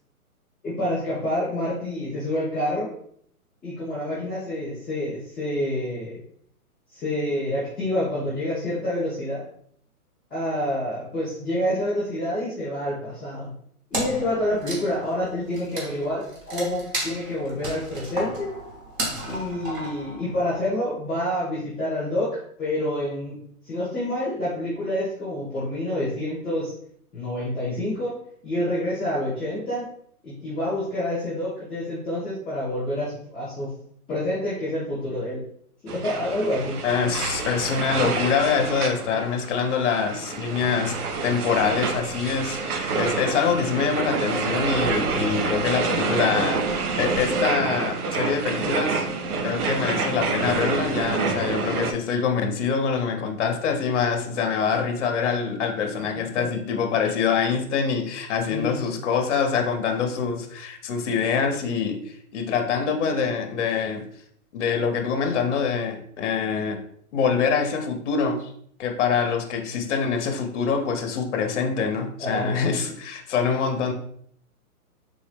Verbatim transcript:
Y para escapar, Marty se sube al carro y como la máquina se, se, se, se activa cuando llega a cierta velocidad, ah, pues llega a esa velocidad y se va al pasado. Y de eso va toda la película. Ahora él tiene que averiguar cómo tiene que volver al presente. Y, y para hacerlo va a visitar al Doc, pero en, si no estoy mal, la película es como por mil novecientos noventa y cinco y él regresa al ochenta y, y va a buscar a ese Doc de ese entonces para volver a su, a su presente, que es el futuro de él. Es, es una locura eso de estar mezclando las líneas temporales, así es, es, es algo que sí me llama la atención y, y creo que la película, esta serie de películas, creo que merece la pena verla, ya, o sea, yo creo que sí estoy convencido con lo que me contaste, así más, o sea, me va a dar risa ver al, al personaje este así tipo parecido a Einstein y haciendo sus cosas, o sea, contando sus, sus ideas y, y tratando pues de... de de lo que tú comentando de eh, volver a ese futuro que para los que existen en ese futuro pues es su presente, ¿no? O sea, es, son un montón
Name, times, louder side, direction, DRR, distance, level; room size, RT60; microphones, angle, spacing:
voice 1, 0.6-2.9 3.6-6.2 6.9-9.4 10.3-13.5 13.9-18.5 19.2-22.3 22.6-23.4 23.6-26.7 27.1-28.1 28.4-29.8 30.2-33.7 34.1-35.4 35.8-36.8 56.4-56.5 58.5-59.0 72.2-72.8, left 1 dB, ahead, -18 dB, 0.5 m, -28 dB
Wood, 13.9-20.6, right 1 dB, 35° right, 0.8 m, -33 dB
sound 1, 35.9-51.9, right 4 dB, 75° right, 0.6 m, -27 dB
voice 2, 36.8-40.9 41.2-46.6 47.0-49.0 49.4-64.0 64.5-66.8 67.1-68.5 68.8-73.9, left 6 dB, 55° left, 6 dB, 0.6 m, -25 dB
3.7 x 2.0 x 3.2 m, 0.65 s
hypercardioid pair, 155°, 45 cm